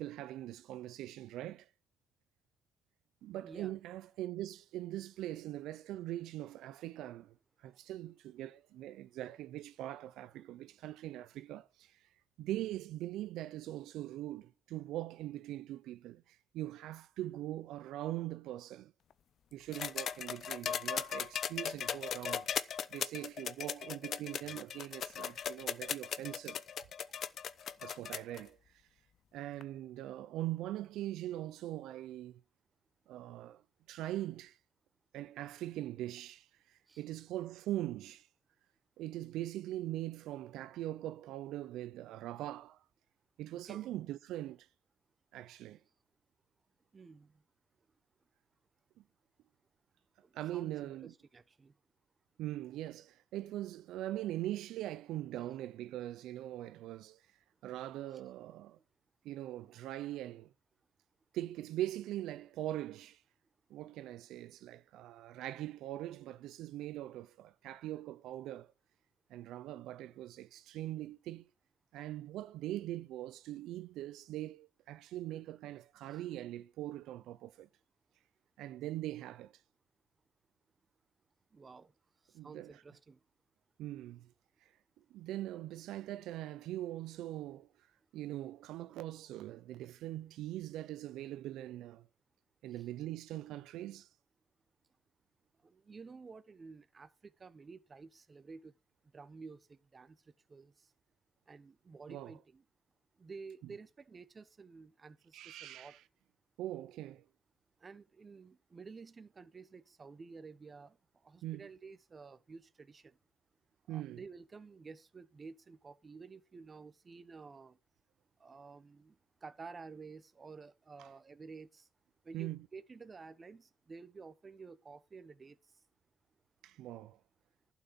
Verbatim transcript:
still having this conversation, right? But Yeah. in Af- in this in this place in the western region of Africa, I'm, I'm still to get where- exactly which part of Africa, which country in Africa. They believe that is also rude to walk in between two people. You have to go around the person. You shouldn't walk in between them. You have to excuse and go around. They say if you walk in between them, again, it's like, you know, very offensive. That's what I read. And uh, on one occasion, also, I uh, tried an African dish. It is called funge. It is basically made from tapioca powder with uh, rava. It was Okay. something different, actually. Hmm. I mean, Sounds uh, interesting, actually. mm, yes, it was. I mean, initially I couldn't down it because you know it was rather uh, you know dry and thick. It's basically like porridge. What can I say? It's like uh, ragi porridge, but this is made out of uh, tapioca powder and rubber, but it was extremely thick. And what they did was to eat this, they actually make a kind of curry and they pour it on top of it, and then they have it. Wow. Sounds The, interesting. hmm. Then, uh, beside that, uh, have you also, you know, come across uh, the different teas that is available in uh, in the Middle Eastern countries? You know what? In Africa, many tribes celebrate with drum music, dance rituals, and body Wow. painting. They they respect natures and ancestors a lot. Oh, okay. And in Middle Eastern countries like Saudi Arabia, Hmm. hospitality is a huge tradition. Uh, they Hmm. welcome guests with dates and coffee. Even if you now see in uh, um, Qatar Airways or uh, Emirates, when you Hmm. get into the airlines, they will be offering you a coffee and the dates. Wow.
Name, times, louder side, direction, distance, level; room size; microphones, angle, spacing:
voice 1, 0.0-1.7 3.2-7.3 7.6-12.0 12.4-18.9 19.5-26.6 27.8-28.7 29.3-32.4 33.1-33.6 33.9-34.6 35.1-38.3 39.0-42.8 43.4-44.7 45.3-45.8 50.3-51.1 52.4-57.2 57.6-58.8 59.2-60.5 61.3-63.2 63.7-68.7 69.3-71.5 71.9-77.7 78.6-79.6 82.3-82.8 83.8-84.3 84.6-84.7 85.1-87.7 88.1-92.1 92.6-94.1 102.1-102.3 105.3-106.0 106.6-107.2 111.4-111.7 113.9-114.2 121.0-121.1 122.3-122.6 126.6-127.2, right 14 dB, 85° right, 0.6 m, -42 dB
sound 1, 19.7-28.4 29.6-29.7, left 8 dB, 60° left, 0.8 m, -38 dB
voice 2, 43.5-43.9 46.9-47.3 50.2-51.7 76.1-76.2 81.5-81.9 82.3-83.2 92.7-92.9 95.6-98.7 99.1-100.2 100.5-100.9 101.5-102.6 103.2-106.0 107.8-111.0 111.2-113.2 113.9-117.8 118.4-121.9 122.2-125.6, right 4 dB, 30° right, 1.1 m, -52 dB
11.5 x 6.1 x 6.9 m
cardioid pair, 100°, 0 cm